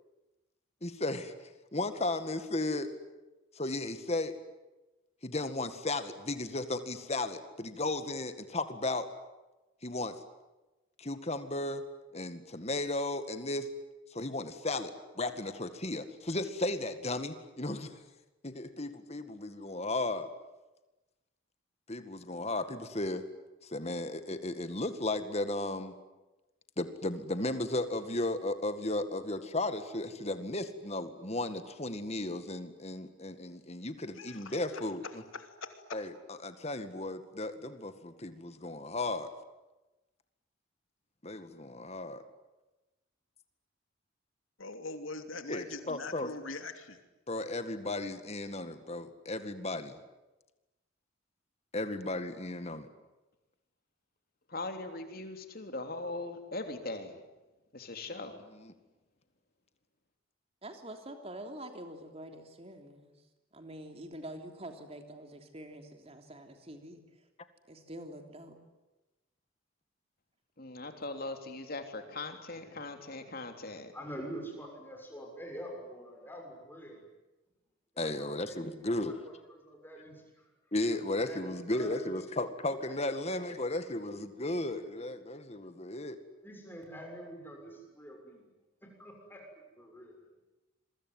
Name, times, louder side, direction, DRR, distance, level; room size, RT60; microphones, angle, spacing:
voice 1, 0.8-1.3 1.7-3.0 3.5-4.3 5.2-9.1 9.8-10.2 11.0-11.8 12.1-13.7 14.1-18.0 18.4-20.3 21.9-23.2 23.6-25.9 26.8-35.2 35.9-36.1 36.4-39.3 41.2-42.2 45.5-46.3 47.3-50.0 51.7-52.9 58.5-58.7 78.0-79.2 80.7-86.2, left 2 dB, 30° left, 10 dB, 1.9 m, -35 dB
voice 2, 34.1-36.0 44.6-47.0, left 3 dB, 75° left, 7 dB, 2.9 m, -43 dB
voice 3, 54.5-57.2 57.7-58.4 70.6-73.9, left 2 dB, 45° left, 6 dB, 3.2 m, -40 dB
voice 4, 60.6-63.1 63.5-67.0 67.7-68.6, right 1 dB, 30° right, 5 dB, 3.2 m, -46 dB
voice 5, 72.5-73.3 73.6-77.0 77.9-80.5 81.2-82.3 82.8-83.0 86.4-88.5 89.0-89.4 89.8-90.2, right 1 dB, 10° left, 1 dB, 6.7 m, -46 dB
27.0 x 23.0 x 9.5 m, 1.1 s
head